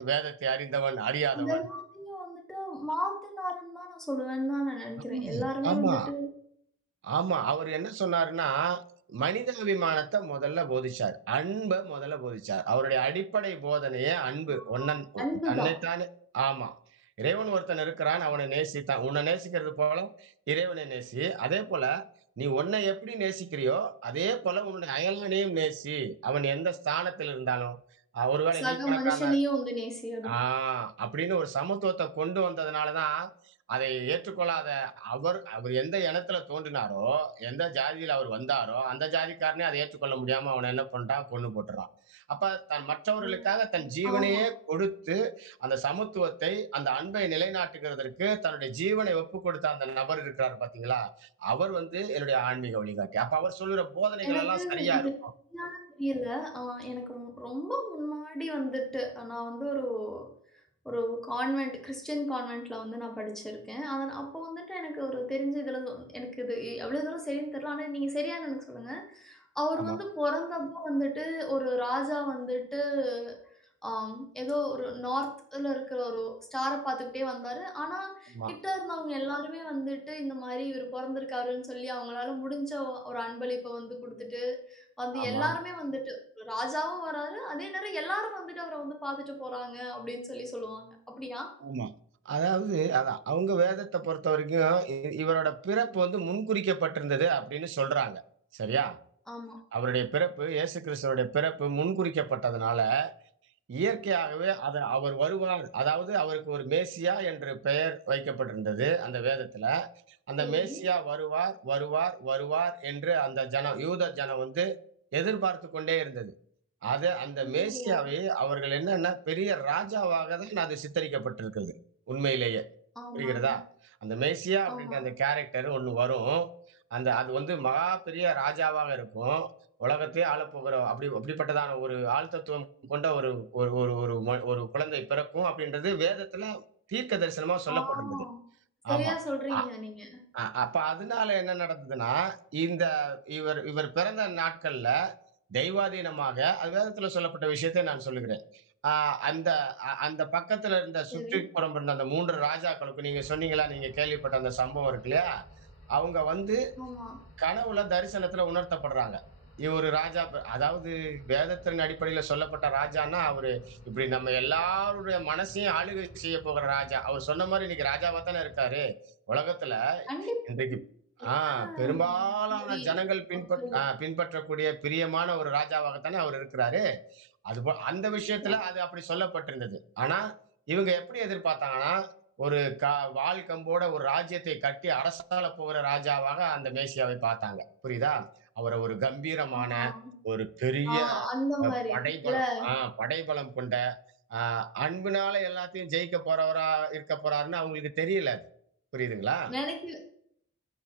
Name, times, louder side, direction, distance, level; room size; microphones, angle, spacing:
voice 1, 0.0-1.7 5.1-6.1 7.0-8.8 9.1-16.1 16.3-16.8 17.2-20.1 20.5-22.0 22.4-27.8 28.1-29.4 30.2-33.3 33.7-41.9 42.3-51.1 51.4-55.1 69.8-70.0 78.3-78.6 85.1-85.5 91.6-91.9 92.3-98.2 98.5-99.0 99.7-103.1 103.7-109.9 110.3-114.8 115.1-116.3 116.8-121.7 122.1-122.7 123.1-123.6 124.0-126.5 126.9-129.5 129.8-136.6 136.9-138.2 138.8-139.2 139.5-139.7 140.3-145.1 145.5-148.4 148.8-155.4 155.9-156.7 157.4-159.2 159.6-168.9 169.3-170.1 170.5-170.8 171.2-180.3 180.7-182.1 182.4-188.3 188.6-189.9 190.2-191.3 191.6-194.0 194.3-198.4 198.9-199.5, right 7 dB, 55° right, 0.3 m, -29 dB
voice 2, 1.3-6.3 14.5-15.7 28.6-30.4 43.2-43.5 44.0-44.4 54.2-55.1 55.5-60.3 60.8-73.4 73.8-91.5 99.3-99.6 110.4-110.9 117.4-118.1 123.0-123.6 124.7-125.0 137.7-138.4 138.9-140.3 151.1-151.4 156.8-157.2 170.1-170.3 170.7-170.8 171.2-173.0 173.6-173.8 178.4-178.5 189.5-190.2 190.9-192.0 192.2-192.7 199.5-200.0, equal, ahead, 1.1 m, -34 dB
sound 1, 153.1-168.6, equal, 30° left, 2.1 m, -52 dB
9.4 x 4.9 x 4.3 m
head